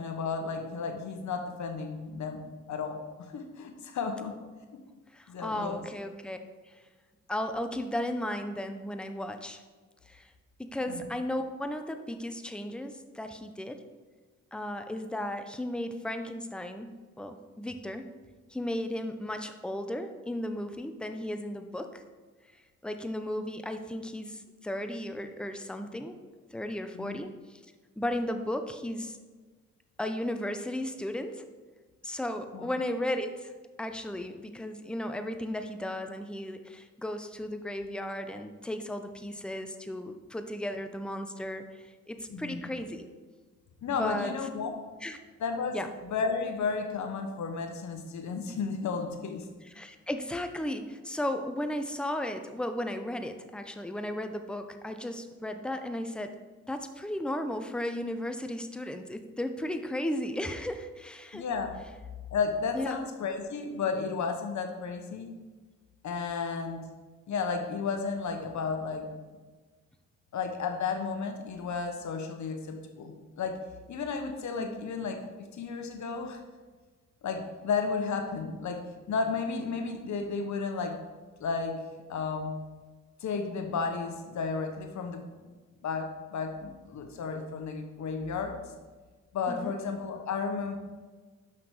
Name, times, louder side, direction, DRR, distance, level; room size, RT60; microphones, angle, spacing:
voice 1, 0.0-4.3 5.3-5.8 10.8-11.0 26.9-27.2 32.5-32.7 42.3-42.6 43.8-44.7 45.4-45.8 46.0-49.5 61.3-61.7 62.3-65.4 66.0-66.8 67.3-69.1 70.3-73.6 73.9-76.4 77.2-81.0 81.4-81.8 82.1-82.5 83.2-85.2 85.8-88.6 89.3-90.8, left 5 dB, 65° left, 5 dB, 1.1 m, -33 dB
voice 2, 5.1-6.4 6.7-6.8 7.3-9.6 10.1-10.3 10.6-13.8 14.5-16.9 17.2-18.1 18.5-22.0 22.8-26.2 26.5-27.6 28.0-29.2 30.0-31.4 32.0-33.5 33.8-43.1 43.9-44.3 45.0-45.2 45.7-45.9 49.6-56.4 56.7-61.5 62.7-63.0 74.6-74.8 89.5-89.7, left 1 dB, 5° left, 7 dB, 0.7 m, -35 dB
5.8 x 5.8 x 4.8 m, 1.4 s
cardioid pair, 65°, 31 cm